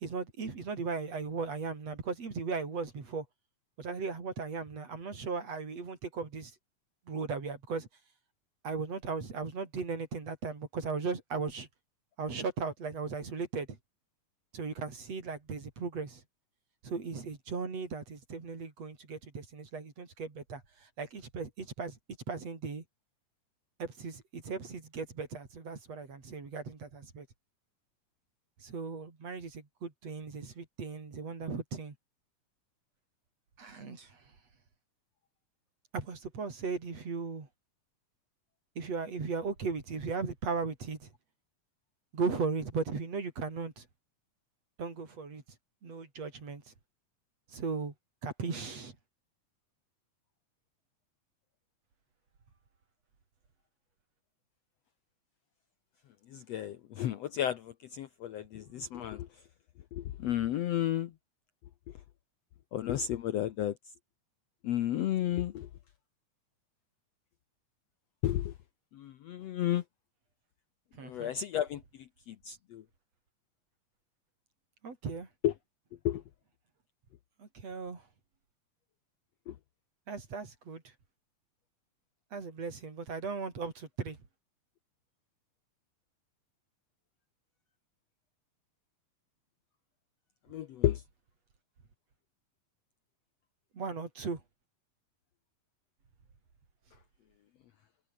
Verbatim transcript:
It's not if it's not the way I, I wa- I am now. Because if the way I was before was actually what I am now, I'm not sure I will even take up this road that we are because I was not I was I was not doing anything that time because I was just I was I was shut out like I was isolated. So you can see like there's a progress. So it's a journey that is definitely going to get to destination. Like it's going to get better. Like each pers- each pass each passing day helps it it helps it get better. So that's what I can say regarding that aspect. So marriage is a good thing, it's a sweet thing, it's a wonderful thing. And Apostle Paul said if you if you are if you are okay with it, if you have the power with it, go for it. But if you know you cannot, don't go for it. No judgment. So capiche. This guy, what you advocating for like this? This man. Mm-hmm. I will not say more than that. Mm-hmm. Mm-hmm. Alright, I see you having three kids though. Okay. Okay. Oh, that's that's good. That's a blessing. But I don't want up to three. How many do you want? One or two.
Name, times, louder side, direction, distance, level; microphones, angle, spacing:
voice 1, 0.0-3.3 3.8-6.5 7.1-7.9 8.6-11.7 12.2-13.8 14.5-16.2 16.8-22.0 22.3-22.8 23.8-27.3 28.6-32.0 33.6-34.2 35.9-37.5 38.8-41.1 42.1-43.9 44.8-45.4 45.8-46.7 47.5-47.9 48.2-49.0 71.0-71.3 74.8-75.3 77.4-78.0 80.1-80.8 82.3-84.2 93.7-94.4, right 4 dB, 50° right, 5.2 m, -37 dB
voice 2, 56.3-59.3 59.9-61.1 62.7-63.7 64.6-65.7 68.2-68.5 68.9-69.8 71.0-71.8 72.3-72.8 75.4-75.5 76.1-76.2 79.5-79.6 90.5-91.0, left 11 dB, 65° left, 1.7 m, -32 dB
omnidirectional pair, 3.9 m